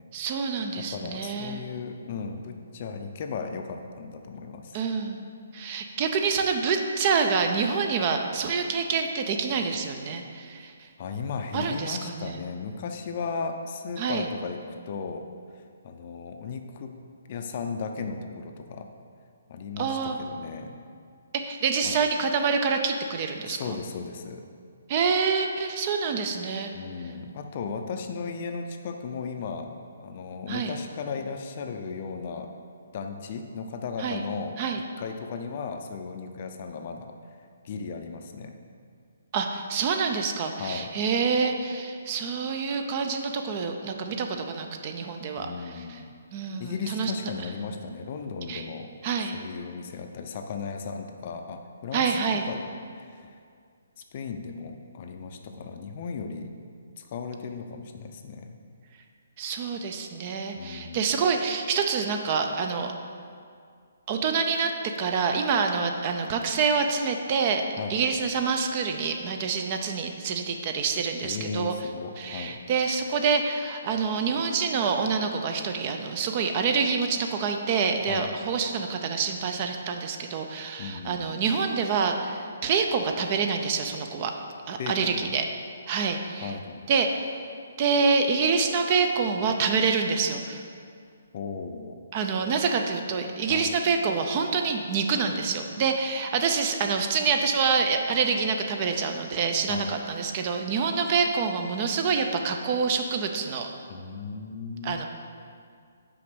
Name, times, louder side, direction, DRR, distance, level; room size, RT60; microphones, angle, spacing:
voice 1, 0.1-1.6 4.7-5.2 5.5-10.7 11.5-12.4 14.0-14.3 19.8-20.2 21.3-23.8 24.9-26.7 30.5-30.7 34.0-34.2 34.6-34.8 39.3-46.0 46.3-47.1 48.5-48.6 49.0-49.4 51.9-52.5 59.4-62.9 64.1-64.7 65.0-67.6 67.9-71.7 72.2-84.3 84.7-85.4 85.9-86.5 86.9-87.4 87.8-90.6 92.1-103.7 104.8-105.1, right 5 dB, 30° right, 5 dB, 0.5 m, -27 dB
voice 2, 0.8-4.8 11.0-15.3 15.8-16.9 17.3-18.9 19.5-20.7 21.8-22.0 23.4-24.4 26.7-29.7 30.0-32.5 32.9-34.6 35.0-37.1 37.6-38.6 40.6-40.9 45.4-46.1 46.6-48.9 49.2-52.6 52.9-53.3 54.1-56.5 57.0-58.5 60.6-61.1 67.8-68.0 71.2-72.6 78.1-78.3 80.8-81.4 84.8-85.3 86.4-86.8 91.3-92.0 93.5-93.7 99.7-99.9 103.9-105.1, left 5 dB, 35° left, 5 dB, 0.5 m, -36 dB
6.1 x 5.0 x 6.2 m, 2.2 s
hypercardioid pair, 165°, 0 cm